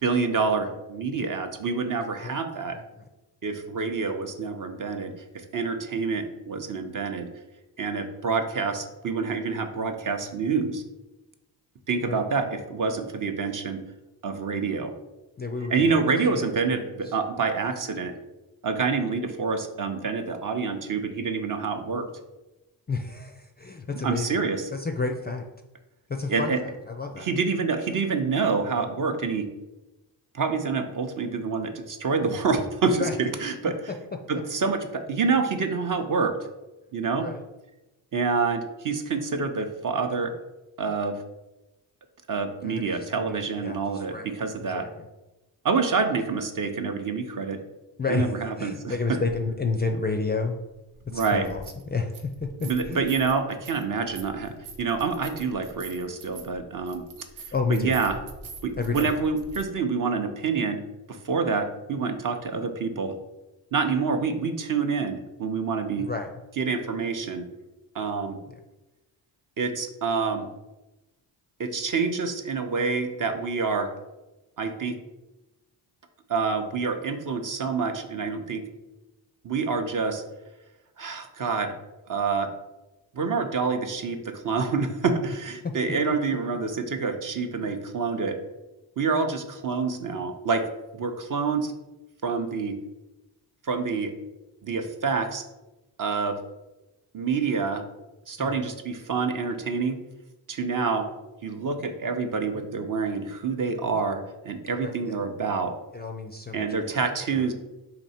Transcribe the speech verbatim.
billion dollar media ads. We would never have that if radio was never invented, if entertainment wasn't invented, and if broadcast, we wouldn't even have broadcast news. Think about that if it wasn't for the invention of radio. Yeah, we and you know, radio was invented uh, by accident. A guy named Lee DeForest um, invented the Audion tube, and he didn't even know how it worked. That's I'm serious. That's a great fact. That's a fun and, fact. I love that. He didn't even know. He didn't even know how it worked, and he probably is going to ultimately be the one that destroyed the world. I'm just kidding. But but so much. You know, he didn't know how it worked. You know, right. And he's considered the father of uh, media, television, yeah, and all of it right. because of that. Right. I wish I'd make a mistake and everybody give me credit. Right. It never happens. Make a mistake and invent radio. It's right. Awesome. Yeah. but, but you know, I can't imagine not having. You know, I'm, I do like radio still, but um, oh, but yeah, we, whenever we here's the thing, we want an opinion. Before that, we went and talked to other people. Not anymore. We we tune in when we want to be right. get information. Um, yeah. It's um, it's changed us in a way that we are, I think. Uh, we are influenced so much, and I don't think we are just, God, uh, remember Dolly the sheep, the clone? they, I don't even remember this. They took a sheep and they cloned it. We are all just clones now. Like, we're clones from the from the the effects of media starting just to be fun, entertaining, to now you look at everybody, what they're wearing and who they are and everything they're about. It all means so much. And their tattoos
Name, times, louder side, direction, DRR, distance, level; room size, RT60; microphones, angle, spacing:
voice 1, 0.0-2.8 3.4-7.3 7.8-10.8 11.9-13.8 14.2-14.9 15.7-18.1 18.6-22.1 24.0-24.7 26.3-26.6 27.2-29.5 30.3-33.8 34.3-36.4 36.9-37.3 38.1-40.3 40.8-41.2 42.3-44.9 45.6-47.6 48.1-49.2 51.1-51.5 52.7-57.0 57.7-58.2 58.6-60.8 61.1-63.1 63.7-66.1 66.6-67.5 67.9-68.4 69.6-70.5 71.6-73.9 74.6-75.0 76.3-78.7 79.4-80.2 81.0-81.7 82.1-82.5 83.1-88.4 89.0-90.7 90.9-91.7 92.2-92.8 93.6-94.1 94.6-95.4 96.0-96.4 97.1-97.8 98.3-100.0 100.5-101.1 101.4-105.7 106.5-107.5, right 4 dB, 45° right, 6 dB, 0.7 m, -27 dB
voice 2, 15.4-17.2 22.9-24.4 24.7-25.4 26.1-26.5 26.9-27.3 33.0-33.1 37.1-37.4 42.6-44.3 44.7-45.1 48.0-48.3 48.6-50.6 51.1-53.0 57.5-57.9 58.8-59.1 66.0-66.3 68.5-68.6 85.6-85.7 87.6-87.7 98.4-98.7 104.8-104.9 105.9-107.0 107.3-107.5, left 4 dB, 20° left, 4 dB, 0.4 m, -31 dB
sound 1, 50.9-51.9 52.1-59.6, right 3 dB, 85° right, 0.7 m, -44 dB
4.3 x 2.9 x 4.2 m, 1.0 s
cardioid pair, 60°, 47 cm